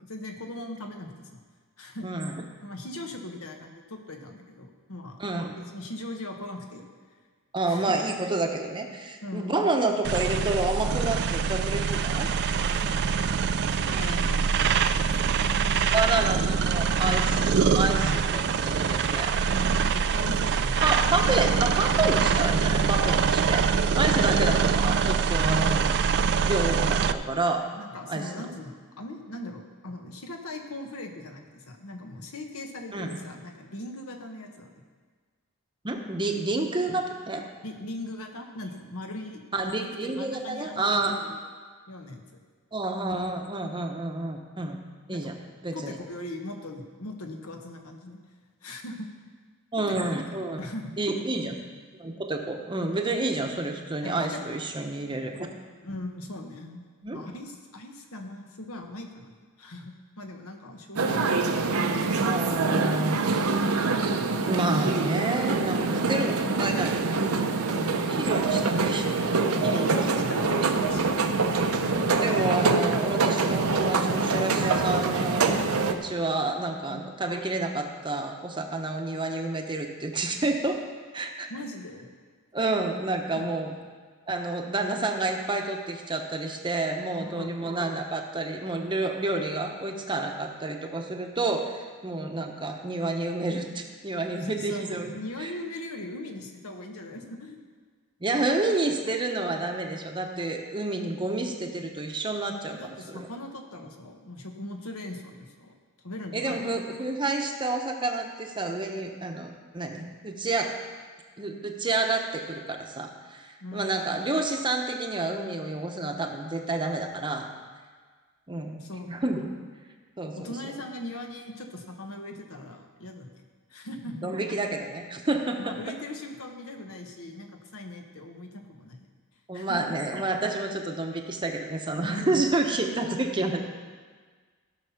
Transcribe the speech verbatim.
全然子供も食べなくてさ、うん、まあ非常食みたいな感じで取っといたんだけど、まあ、まあ、うん。別に非常時は来なくて、ああ、まあいいことだけどね。うん、バナナとか入れたら甘くなって食べれそうじゃない？バナナとかアイス、アイスとかにするときは。パ、パフェ、あ、パフェにしたらいいの？パフェにして。アイスだけだとまあちょっとあの、量多くなっちゃうから、なんかその、アイスの。なんつうの、あめ、なんだろう、あの、平たいコーンフレークじゃなくてさ、なんかもう成形されてるさ、なんかリング型のやつなのよ。んリ、リンク型えリ、リング型なんつうの、丸い、あ、リ、リング真ん中型にね。挟まってるあようなやつ。あ、うんうんうんうんうんうんうん。いいじゃん、別に。ポテコよりもっと、もっと肉厚な感じね。うん、ポテコみたいうん。いい、いいじゃん。うんポテコ。うん、別にいいじゃん。それ普通にアイスと一緒に入れれば。うん、そうね。まあ、アイス、アイスがな、すごい甘いかな。まあでもなんか、しょうがないか。まあね、まあ、かけるのもったいないよね。肥料にしたらいいし。でも、あの、私の友達の小林屋さんのうちは、なんかあの、食べきれなかったお魚を庭に埋めてるって言ってたよ。マジで？うん、なんかもう、あの、旦那さんがいっぱい取ってきちゃったりして、もうどうにもなんなかったり、もう料料理が追いつかなかったりとかすると、もうなんか庭に埋めるって、庭に埋めてそうそう。ひどい。庭に埋めるより海に捨てた方がいいんじゃないですか。いや、海に捨てるのはダメでしょ。だって海にゴミ捨ててると一緒になっちゃうから、だってそれ。魚だったらさ、もう食物連鎖でさ、食べるんじえ、ゃでも、ないの？ふ、腐敗したお魚ってさ、上に、あの、何打ちあ、う打ち上がってくるからさ、うん。まあなんか、漁師さん的には海を汚すのは多分絶対ダメだから、うん。そうか。そうおそうそう。隣さんが庭にちょっと魚植えてたら嫌だね。ドン引きだけどね。まあ植えてる瞬間見たくないし、なんか臭いねって思いたくもない。まあね、まあ私もちょっとドン引きしたけどね、その話を聞いたときはね。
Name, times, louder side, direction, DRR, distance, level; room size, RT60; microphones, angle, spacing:
voice 1, 0.0-1.4 1.8-2.1 2.6-5.2 5.5-6.9 7.7-7.9 9.2-9.5 12.6-13.3 13.7-16.4 19.5-21.1 24.2-24.3 27.7-34.8 37.6-41.4 41.9-42.2 45.1-45.3 45.7-48.2 48.6-49.1 49.8-50.2 50.6-50.9 54.0-54.4 55.8-56.8 57.1-62.6 67.4-68.7 69.6-72.2 76.8-77.1 81.5-82.1 83.3-83.5 87.2-87.7 94.4-97.6 98.6-98.7 102.7-105.7 106.0-106.6 113.6-113.9 118.8-119.2 120.4-123.4 123.7-124.3 125.6-129.1 129.5-130.0 131.9-133.0, left 1 dB, 75° left, 3 dB, 1.3 m, -40 dB
voice 2, 2.0-2.4 5.2-5.5 7.5-12.3 13.9-14.3 15.9-19.3 20.8-23.7 24.0-25.9 26.4-27.7 28.1-28.4 32.9-33.2 35.8-37.5 39.5-41.2 42.7-44.8 45.1-45.3 45.6-46.0 49.7-50.6 51.0-51.6 52.0-55.5 57.0-57.2 62.2-63.2 64.5-67.2 68.2-69.0 69.6-70.1 72.1-80.8 81.1-81.5 82.5-83.7 84.3-95.1 95.4-95.5 98.2-103.3 106.3-110.8 111.4-117.5 118.5-119.5 120.2-120.5 124.2-125.6 129.5-133.6, right 2 dB, 20° right, 4 dB, 0.9 m, -29 dB
sound 1, 10.0-27.1, right 6 dB, 50° right, 0.4 m, -24 dB
sound 2, 61.0-75.9, right 3 dB, 80° right, 0.8 m, -25 dB
16.0 x 5.9 x 5.8 m, 1.5 s
head